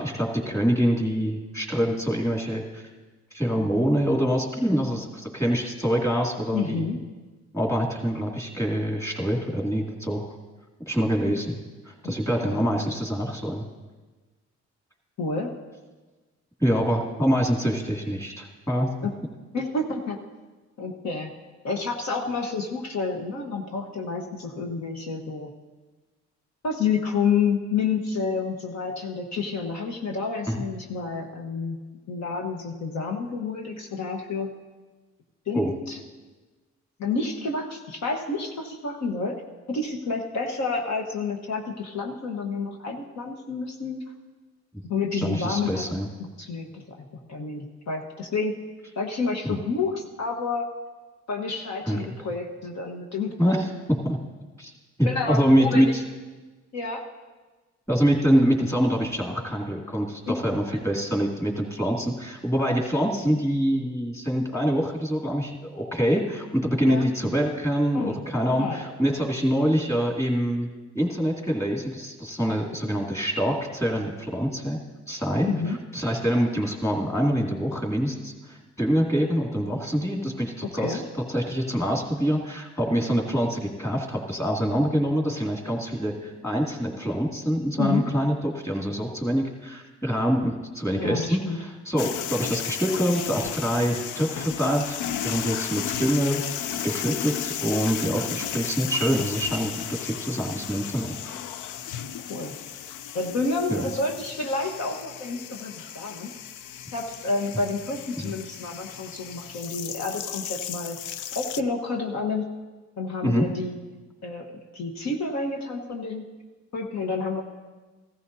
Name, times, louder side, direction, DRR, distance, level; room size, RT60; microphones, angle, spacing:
voice 1, 0.0-2.8 3.3-6.8 7.5-10.2 10.9-11.5 11.8-13.6 16.6-18.9 30.5-30.6 35.5-35.7 45.1-46.1 49.4-49.6 51.9-52.0 53.4-54.2 54.6-54.7 55.0-56.0 57.9-70.7 70.9-74.8 75.1-95.0 95.2-101.4 103.7-103.9 108.2-108.3 113.2-113.5, equal, 10° left, 0 dB, 2.4 m, -25 dB
voice 2, 6.5-7.0 11.2-11.3 12.0-12.1 12.4-12.6 15.2-15.5 19.0-19.1 19.5-20.2 20.8-21.3 21.6-25.5 26.6-31.8 32.1-34.5 35.5-36.0 37.0-39.4 39.7-44.0 44.8-45.8 46.4-48.5 49.0-50.7 51.3-53.4 55.0-56.0 56.7-57.0 60.3-60.4 66.8-67.0 67.9-68.2 68.6-68.9 75.4-75.8 80.6-81.0 87.8-88.0 90.9-91.6 102.3-102.5 103.1-106.3 106.9-111.0 111.3-112.5 113.0-113.8 114.2-114.5 114.7-116.2 116.7-117.4, left 4 dB, 60° left, 2 dB, 1.3 m, -29 dB
sound 1, 92.0-111.6, left 10 dB, 80° left, 0.5 m, -34 dB
15.5 x 14.5 x 2.8 m, 1.3 s
cardioid pair, 90°, 30 cm